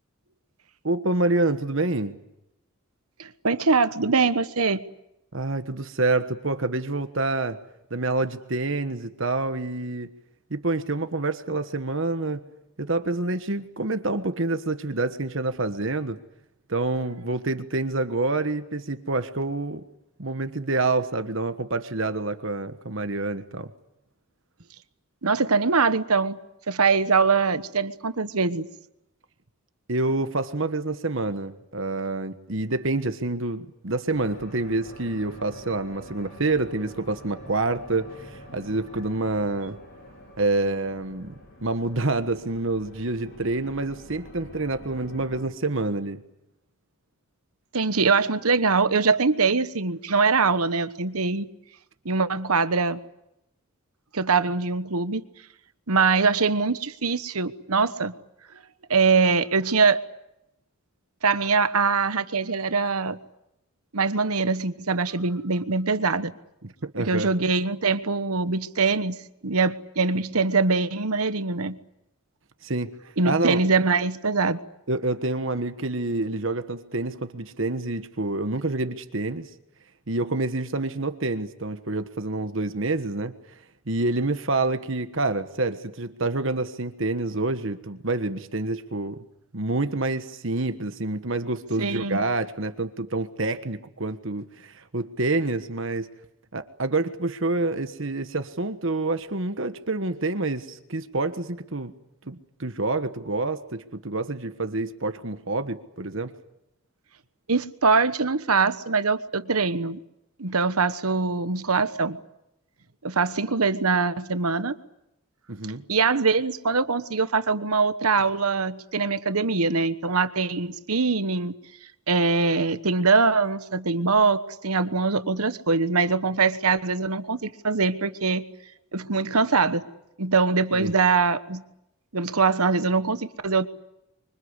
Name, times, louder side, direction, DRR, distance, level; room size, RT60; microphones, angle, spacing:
voice 1, 0.8-2.2 5.3-7.6 7.9-10.1 10.5-12.4 12.8-16.2 16.7-19.8 20.2-23.7 29.9-39.8 40.4-41.3 41.6-46.2 66.8-67.3 72.6-72.9 73.2-73.6 74.9-79.5 80.1-83.3 83.9-89.2 89.5-96.1 96.5-101.9 102.3-106.3 115.5-115.8 130.7-130.9, right 2 dB, 60° right, 9 dB, 1.4 m, -27 dB
voice 2, 3.2-4.9 25.2-26.4 26.7-28.7 47.7-51.5 52.0-53.0 54.1-55.2 55.9-58.1 58.9-60.0 61.2-63.2 63.9-66.3 67.0-69.2 69.4-71.8 73.2-74.6 91.8-92.2 107.5-110.0 110.4-112.2 113.0-114.8 115.9-121.5 122.1-128.4 128.9-129.8 130.2-131.6 132.1-133.7, right 4 dB, 80° right, 12 dB, 1.3 m, -23 dB
sound 1, 34.1-45.4, left 1 dB, 50° left, 5.0 m, -46 dB
26.5 x 24.5 x 8.2 m, 0.86 s
head